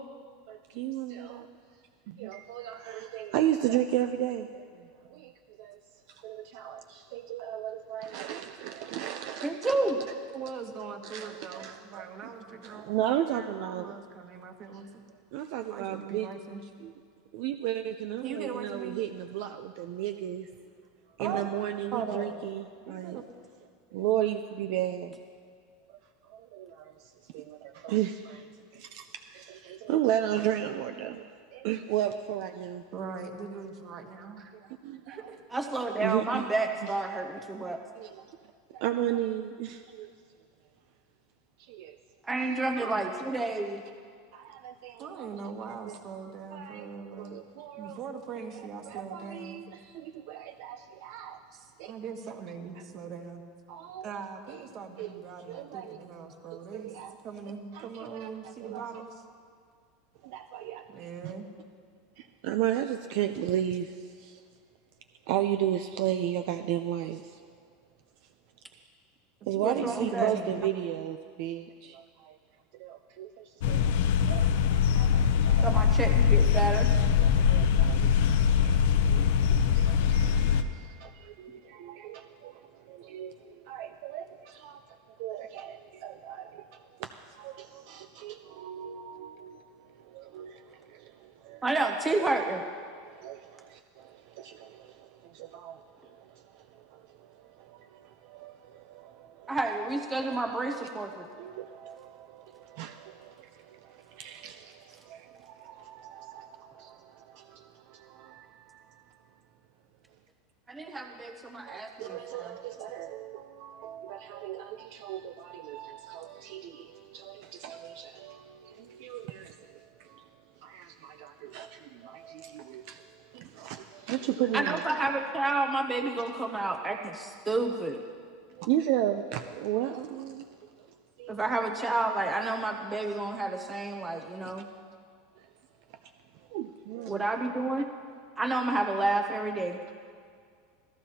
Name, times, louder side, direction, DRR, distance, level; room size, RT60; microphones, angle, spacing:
voice 1, 0.5-1.5 2.1-5.3 5.6-5.8 6.1-9.9 11.0-12.0 12.6-13.9 15.3-16.3 16.8-16.9 17.3-20.5 21.2-23.2 23.9-25.2 26.3-32.8 34.5-35.3 35.9-36.5 36.8-37.0 37.6-38.4 38.7-40.1 41.6-42.0 42.4-42.6 43.1-43.2 44.3-45.4 45.8-46.0 46.5-48.0 48.6-51.4 51.8-51.9 53.7-54.2 54.5-54.7 55.0-56.0 56.5-57.1 57.7-58.8 60.2-61.3 62.2-64.4 65.3-67.4 69.5-72.4 72.7-73.9 74.3-74.5 74.9-75.8 77.2-78.2 78.4-78.8 79.1-84.8 85.2-91.6 93.0-99.6 100.2-100.3 101.4-109.2 111.7-120.3 120.6-124.8 128.5-131.4 134.4-134.5 135.4-135.5 136.3-137.2 137.8-137.9, right 12 dB, 55° right, 8 dB, 0.5 m, -35 dB
voice 2, 9.4-10.0 35.5-37.8 42.3-43.8 69.6-70.3 75.6-76.9 91.6-92.6 99.5-101.3 110.7-112.5 124.5-128.0 131.3-134.7 137.1-137.9 138.4-139.8, right 2 dB, 10° right, 3 dB, 0.6 m, -30 dB
voice 3, 10.3-14.9 15.7-16.6 18.2-19.0 21.2-21.5 21.9-22.4 22.9-23.3 32.9-34.5 35.1-35.4 42.7-43.1 45.0-47.4 47.8-49.6 51.5-53.4 54.0-56.9 57.2-59.2 60.9-61.5 69.6-70.7 105.6-105.7 112.3-112.4, right 6 dB, 35° right, 4 dB, 1.4 m, -40 dB
sound 1, 73.6-80.6, left 7 dB, 70° left, 0.8 m, -23 dB
26.0 x 16.5 x 2.9 m, 2.1 s
supercardioid pair, 165°, 0 cm